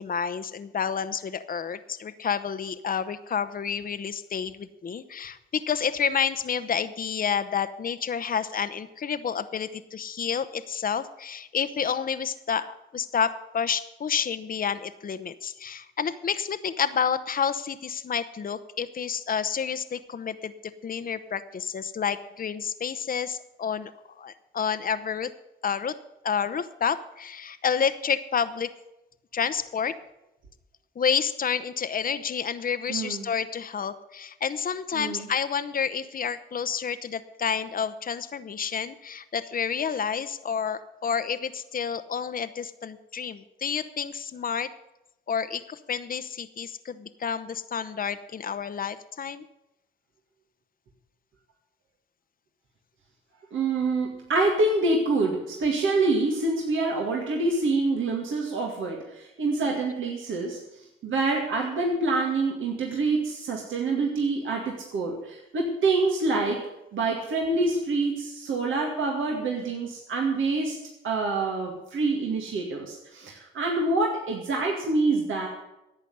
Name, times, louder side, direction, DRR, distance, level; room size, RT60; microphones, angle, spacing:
voice 1, 0.0-20.5 20.8-23.9 24.2-25.3 25.6-26.0 26.2-28.7 29.3-29.9 31.0-44.7 45.3-49.4, left 7 dB, 45° left, 12 dB, 0.8 m, -29 dB
voice 2, 32.9-33.3 34.9-35.3 53.5-66.7 66.9-75.5, right 3 dB, 70° right, 0 dB, 2.1 m, -26 dB
11.5 x 8.2 x 9.3 m, 0.93 s
supercardioid pair, 60°, 21 cm